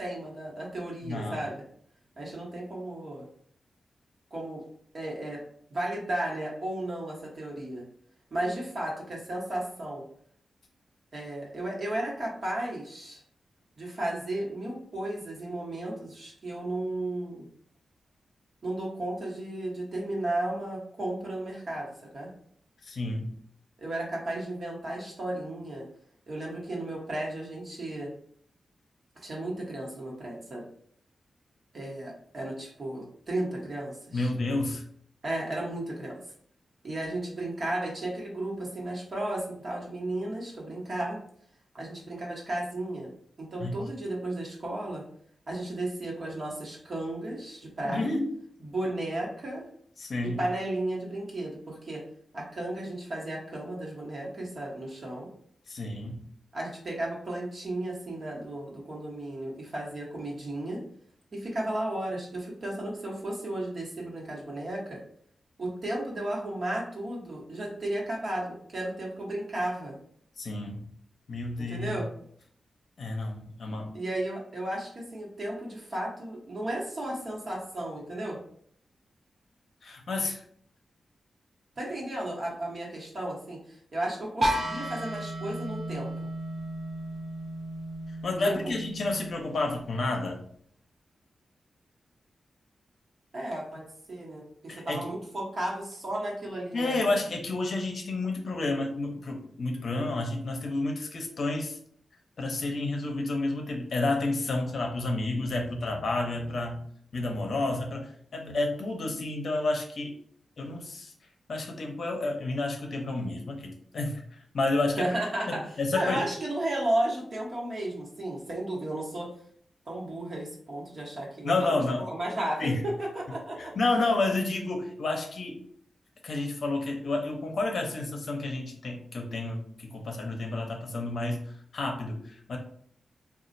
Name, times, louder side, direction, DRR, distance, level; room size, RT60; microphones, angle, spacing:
voice 1, 0.0-1.6 2.2-3.3 4.3-4.6 4.9-5.4 5.7-7.8 8.3-10.0 11.1-13.2 13.7-17.4 18.6-22.3 23.8-25.9 26.3-28.1 29.2-30.6 31.7-34.3 35.2-36.2 36.8-41.2 41.7-43.1 43.4-45.0 45.5-48.2 48.6-49.6 50.2-52.0 52.3-55.3 56.5-60.8 61.3-65.0 65.6-69.9 71.6-72.1 73.9-78.4 81.8-86.1 88.4-88.6 93.3-97.0 115.0-119.3 119.9-123.7, right 1 dB, 45° right, -3 dB, 1.1 m, -34 dB
voice 2, 1.0-1.5 22.8-23.3 34.1-34.8 43.6-43.7 47.8-48.3 50.0-50.4 55.7-56.2 70.4-70.9 71.3-72.0 73.0-73.9 79.8-80.4 88.2-90.4 94.7-95.0 96.7-101.8 102.4-106.8 107.1-110.1 110.6-111.1 111.5-115.0 115.5-116.2 121.4-122.1 122.6-122.8 123.6-125.6 126.2-132.6, left 2 dB, 60° left, 2 dB, 0.7 m, -30 dB
sound 1, 84.4-90.2, right 1 dB, 25° right, 0.5 m, -34 dB
4.1 x 2.3 x 2.6 m, 0.62 s
wide cardioid pair, 130°, 0 cm